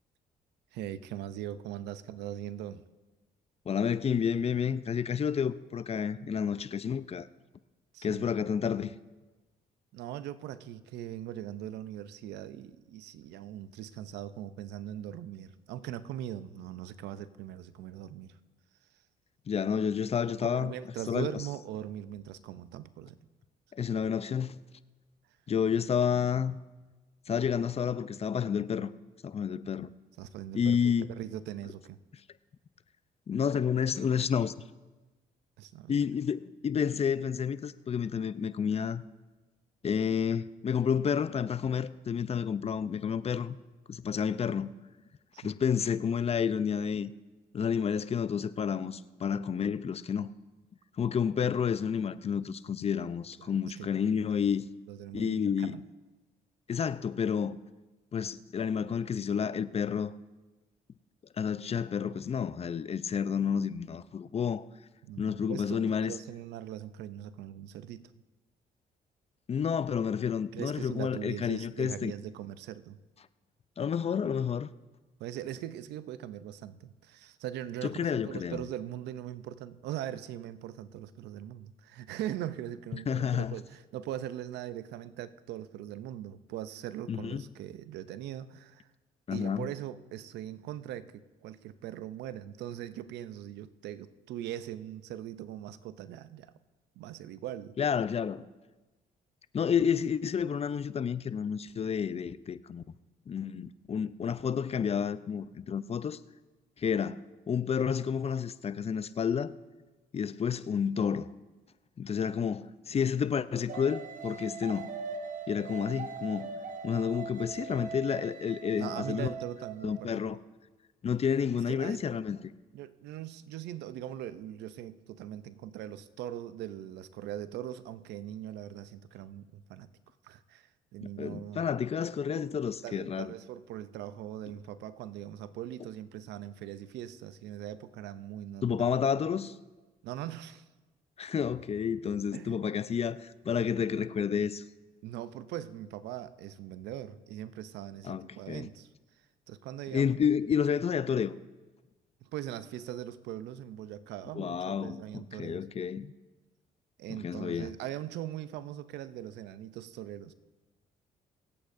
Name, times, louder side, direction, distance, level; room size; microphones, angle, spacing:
voice 1, 0.7-2.8 7.9-8.4 9.9-18.4 20.4-23.2 30.2-32.0 35.6-35.9 45.3-45.5 53.4-53.9 54.9-55.8 65.0-68.1 70.5-73.0 75.2-88.9 89.3-96.5 97.0-97.8 118.8-120.4 121.5-122.1 122.7-129.9 130.2-131.6 132.3-138.9 140.0-140.7 142.3-142.8 145.0-148.9 149.5-150.1 152.2-155.6 157.0-160.3, right 12 dB, 80° right, 0.5 m, -41 dB
voice 2, 3.7-7.3 8.0-8.9 19.5-20.8 21.1-21.4 23.7-24.6 25.5-26.6 27.3-28.9 29.2-29.9 30.5-31.1 33.3-34.5 35.9-39.0 39.8-43.6 43.9-44.7 45.4-47.1 47.5-50.3 51.0-54.7 55.1-55.9 56.7-57.6 58.1-60.1 61.4-64.6 65.2-66.1 69.5-72.1 73.8-74.7 77.8-78.6 83.1-83.5 87.1-87.4 89.3-89.7 97.8-98.5 99.5-102.8 103.3-106.2 106.8-109.5 110.1-111.3 112.0-114.9 115.5-116.5 116.8-119.3 119.8-120.4 121.0-122.5 131.0-133.3 138.6-139.5 141.2-144.6 148.0-148.7 149.9-151.3 154.3-156.1 157.1-157.7, left 7 dB, 35° left, 0.5 m, -30 dB
sound 1, 113.7-120.0, right 5 dB, 50° right, 1.2 m, -41 dB
25.5 x 8.4 x 2.6 m
supercardioid pair, 70°, 17 cm